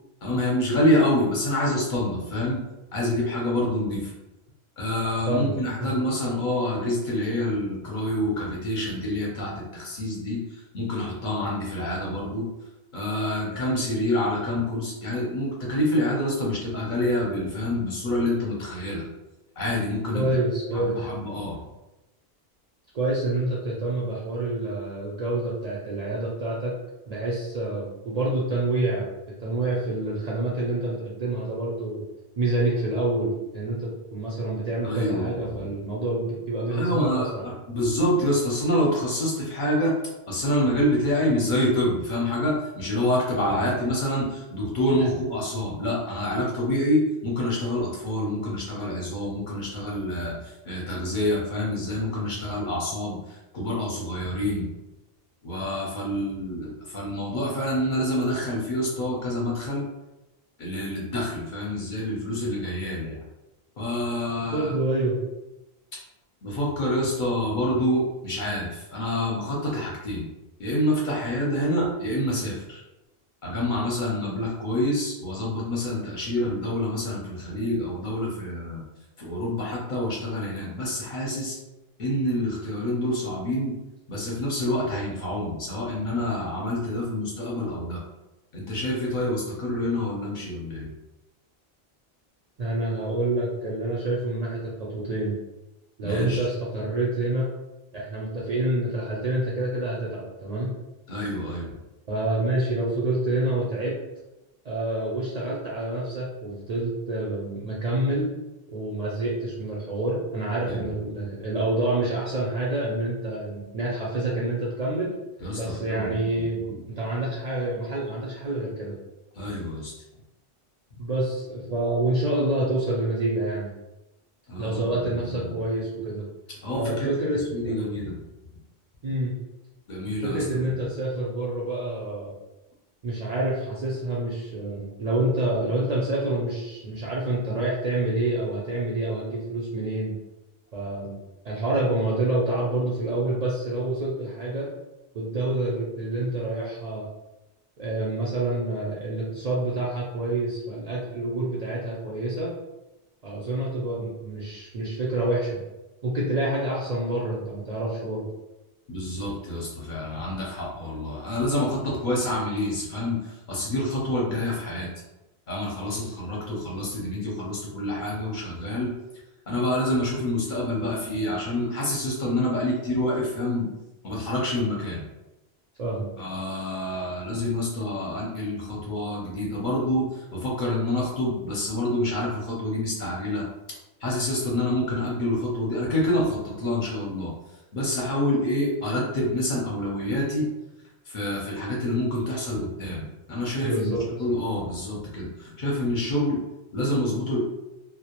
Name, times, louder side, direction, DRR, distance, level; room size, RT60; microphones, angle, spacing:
voice 1, 0.2-2.6 2.9-4.1 4.8-12.5 12.9-19.1 19.6-20.4 20.7-21.6 34.8-35.6 36.7-40.0 40.3-54.7 55.4-59.9 60.6-63.2 63.8-64.7 66.4-70.3 70.6-72.8 73.4-78.8 79.2-81.5 82.0-83.8 84.1-88.0 88.5-90.9 96.0-96.4 101.1-101.7 110.7-110.9 115.4-116.7 119.4-119.9 124.5-125.5 126.6-127.1 127.5-128.2 129.9-130.4 158.9-164.9 165.5-168.9 169.5-173.7 174.0-175.0 176.2-183.5 184.0-187.3 187.7-190.5 191.1-193.9 194.2-196.4 196.7-197.4, left 1 dB, 55° left, -4 dB, 0.7 m, -27 dB
voice 2, 5.3-5.9 20.1-21.1 22.9-26.7 27.1-29.1 29.4-32.0 32.4-37.5 43.5-43.7 45.0-45.1 64.5-65.2 92.6-95.4 96.0-97.5 97.9-100.7 102.1-104.0 104.6-108.3 108.7-115.1 115.5-116.6 116.9-119.0 121.0-123.7 124.6-126.3 126.7-127.8 129.0-129.3 130.2-132.3 133.0-140.2 140.7-141.2 141.4-144.7 145.1-147.1 147.8-152.6 153.2-155.6 156.0-158.3 175.8-176.1 193.6-194.1, right 2 dB, 55° right, -5 dB, 0.5 m, -27 dB
2.1 x 2.0 x 2.8 m, 0.99 s
omnidirectional pair, 1.0 m